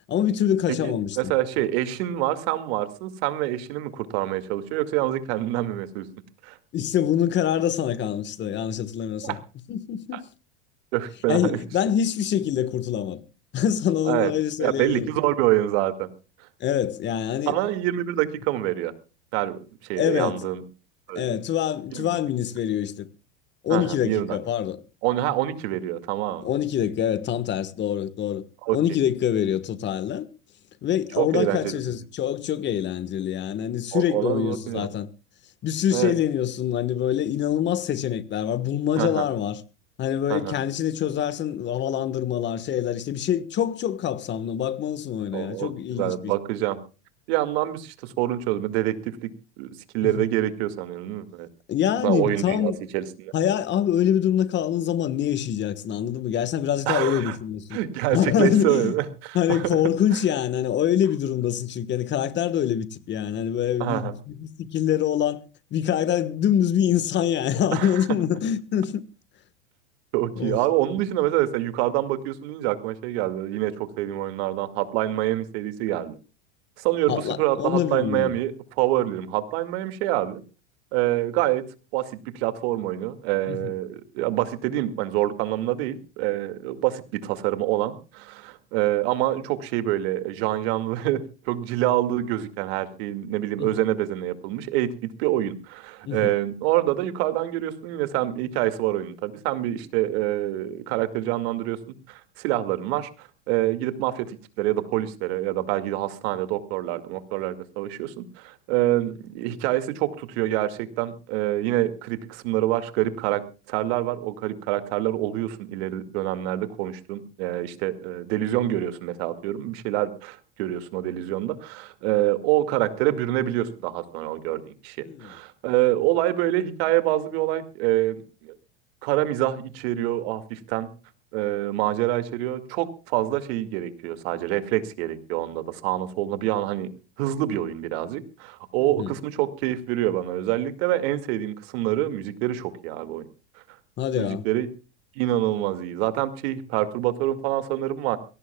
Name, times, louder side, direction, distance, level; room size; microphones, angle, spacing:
voice 1, 0.1-1.3 6.7-9.4 9.7-10.2 11.3-13.2 13.5-15.1 16.6-17.6 20.0-20.4 21.1-23.1 23.6-24.8 26.4-28.4 28.7-30.3 30.8-35.1 35.6-39.6 40.0-46.3 50.0-50.2 51.7-52.8 53.3-57.8 58.1-58.9 59.3-65.4 65.7-69.0 70.4-70.6 77.1-78.3 83.5-83.7 93.6-93.7 96.0-96.3 125.0-125.3 138.8-139.1 144.0-144.4, left 10 dB, 30° left, 1.4 m, -25 dB
voice 2, 0.7-6.1 6.4-6.6 9.2-9.4 10.1-10.2 10.9-11.6 14.1-14.3 14.6-16.1 17.5-18.9 19.3-19.6 19.9-20.6 21.1-21.4 21.9-22.2 23.7-24.4 25.0-26.5 28.6-28.8 31.2-32.0 33.9-34.9 35.9-36.1 39.0-39.3 40.3-40.6 45.3-46.8 47.3-49.3 49.6-51.5 52.0-53.3 56.9-57.4 57.7-59.8 63.8-64.1 67.7-67.9 70.1-76.2 76.8-80.4 80.9-81.7 81.9-94.9 95.2-101.8 102.1-128.5 129.0-130.9 131.3-136.9 137.2-143.2 144.2-144.7 145.2-148.2, right 14 dB, 60° right, 2.2 m, -26 dB
23.0 x 17.5 x 2.3 m
hypercardioid pair, 115°, 35 cm